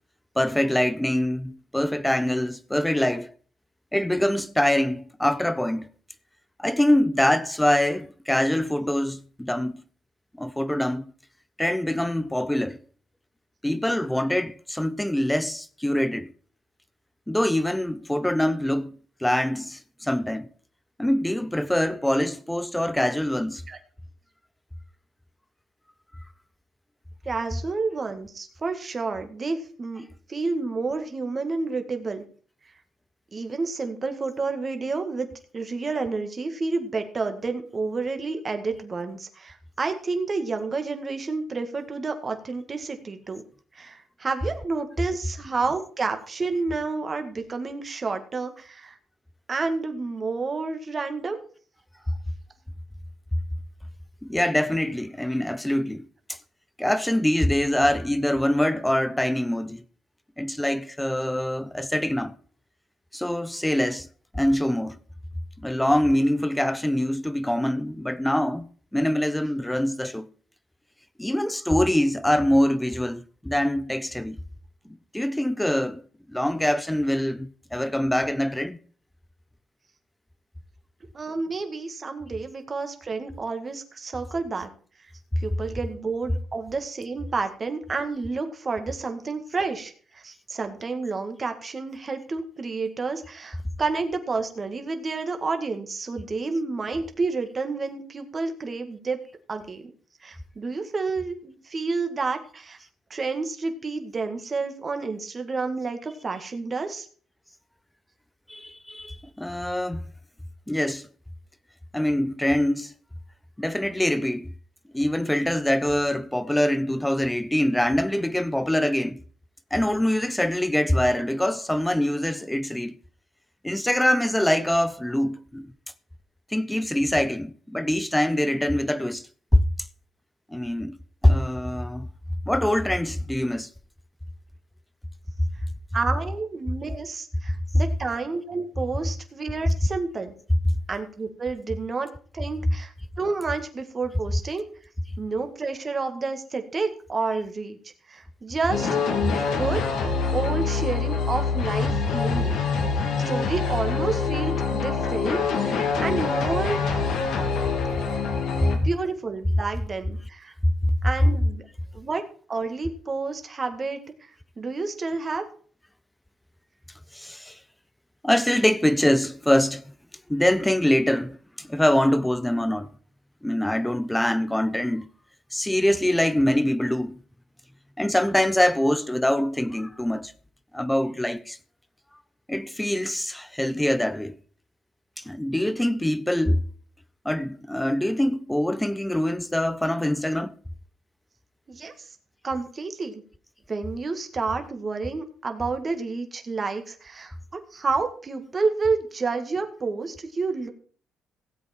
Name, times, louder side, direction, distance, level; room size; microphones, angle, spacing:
voice 1, 0.4-3.3 3.9-5.9 6.6-9.8 10.4-11.0 11.6-12.8 13.6-16.3 17.3-20.5 21.0-23.6 54.2-56.4 56.8-59.8 60.4-62.3 63.1-64.1 64.3-65.0 65.6-70.3 71.2-74.4 74.9-76.0 76.3-78.8 108.5-110.1 110.7-111.1 111.9-112.9 113.6-114.5 114.9-119.2 119.7-123.0 123.6-125.7 126.5-129.3 129.5-129.6 130.5-131.0 131.2-132.1 132.5-133.7 137.7-137.8 139.7-139.8 158.6-158.7 161.2-161.3 167.1-167.6 168.2-169.8 170.3-172.9 173.4-175.0 175.5-177.2 178.0-180.3 180.7-181.6 182.5-184.4 185.2-186.6 187.2-190.5, left 1 dB, 5° left, 0.8 m, -24 dB
voice 2, 27.3-32.2 33.3-35.3 35.5-43.4 43.7-49.0 49.5-51.4 81.1-84.7 85.4-99.2 99.5-99.8 100.2-102.8 103.1-107.1 135.9-140.3 140.9-144.6 145.2-147.8 148.1-149.0 149.3-149.8 150.3-153.0 153.2-156.8 158.7-160.5 161.0-161.7 161.9-162.2 162.5-165.5 191.7-192.2 192.4-193.2 193.7-200.7, right 4 dB, 35° right, 1.9 m, -30 dB
sound 1, 148.7-158.8, left 5 dB, 85° left, 2.7 m, -25 dB
16.5 x 8.1 x 4.4 m
cardioid pair, 90°, 0 cm